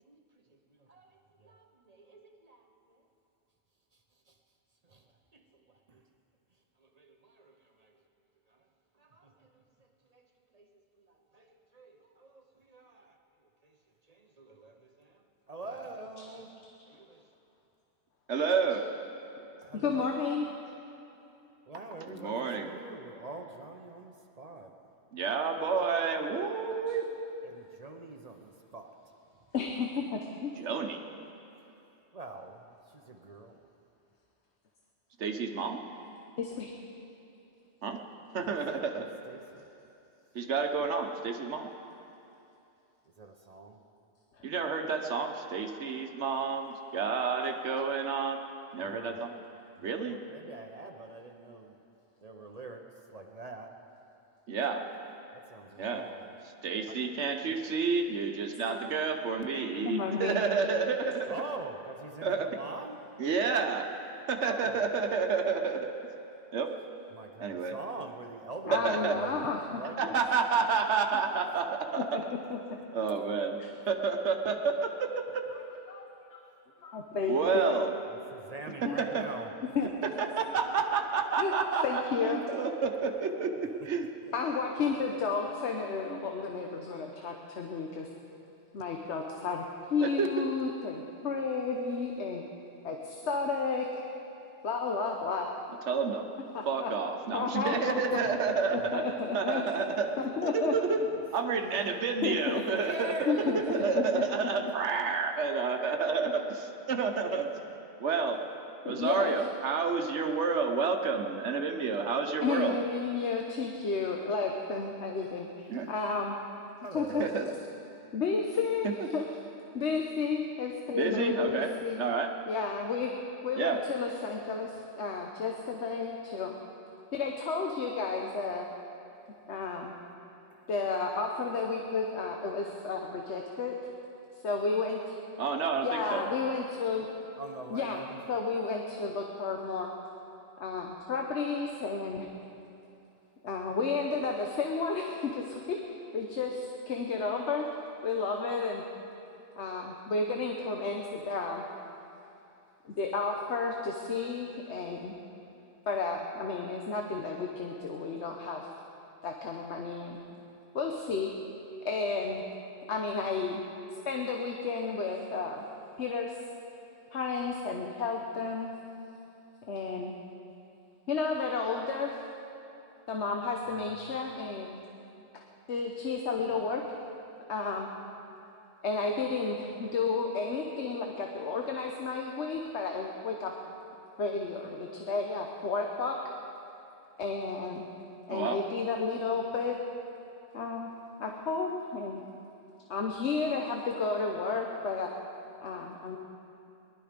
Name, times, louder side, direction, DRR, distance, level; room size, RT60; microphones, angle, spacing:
voice 1, 1.4-2.6 4.9-5.0 5.9-6.0 7.0-7.5 9.1-9.3 10.5-10.6 11.3-11.5 11.7-12.4 12.7-13.1 14.4-15.1 15.5-16.5 16.9-17.2 19.6-20.0 21.7-24.7 27.4-28.9 32.1-32.6 32.9-33.6 38.5-38.6 39.0-39.6 43.2-43.8 48.8-49.2 49.8-51.7 52.2-52.8 53.1-53.7 55.5-56.3 56.9-57.0 61.3-63.0 64.4-64.9 67.1-70.2 78.3-79.5 98.8-98.9 102.7-103.6 116.8-117.3 135.7-135.8 137.4-138.2 174.0-174.1, right 2 dB, 40° right, 4 dB, 0.8 m, -44 dB
voice 2, 18.3-18.9 22.0-22.7 25.1-27.1 30.6-31.0 35.2-35.8 37.8-38.0 38.3-39.1 40.3-41.7 44.4-48.4 48.7-49.3 49.8-50.2 54.5-54.9 55.8-56.0 56.6-61.3 62.2-62.5 63.2-63.9 64.3-65.9 66.5-66.7 67.4-67.7 68.7-69.2 70.0-72.2 72.9-73.6 73.9-75.1 75.3-75.4 77.3-77.9 78.8-79.2 79.8-79.9 80.4-84.1 86.1-86.2 90.0-90.3 95.9-96.2 96.6-99.0 99.3-101.1 101.3-103.3 103.7-108.4 108.8-112.8 115.7-115.9 117.2-117.5 118.8-118.9 120.9-121.7 122.0-122.3 123.6-123.8 135.4-136.2 188.3-188.6, right 5 dB, 90° right, 5 dB, 1.2 m, -30 dB
voice 3, 19.7-20.5 29.5-30.5 36.4-36.7 59.5-60.4 68.7-70.2 73.6-73.7 75.9-76.0 76.8-77.7 78.8-79.0 79.7-79.9 81.4-81.5 81.8-82.4 84.3-88.1 88.7-89.6 89.9-92.4 92.8-94.0 94.6-95.5 96.5-96.9 97.3-98.2 98.7-99.6 100.2-100.7 102.2-102.6 103.2-103.6 103.9-104.5 106.2-106.3 108.8-109.3 112.4-116.4 116.9-117.2 118.1-119.2 119.7-122.0 122.5-123.1 123.4-126.5 127.1-128.6 129.5-129.9 130.7-133.7 134.4-135.1 135.8-137.1 137.7-139.9 140.6-142.3 143.4-145.6 145.9-147.7 148.0-148.8 149.6-151.7 152.8-155.2 155.9-158.7 159.2-160.2 160.7-161.3 161.8-162.4 162.9-163.6 163.9-165.7 166.0-166.4 167.1-168.7 169.7-170.2 171.1-172.2 173.1-174.8 175.3-176.8 177.5-177.9 178.8-183.5 184.2-186.2 187.2-187.9 188.3-189.8 190.5-190.9 191.2-192.2 192.9-195.1 195.6-196.2, left 4 dB, 75° left, 1 dB, 1.2 m, -32 dB
19.0 x 12.0 x 5.1 m, 2.8 s
omnidirectional pair, 1.2 m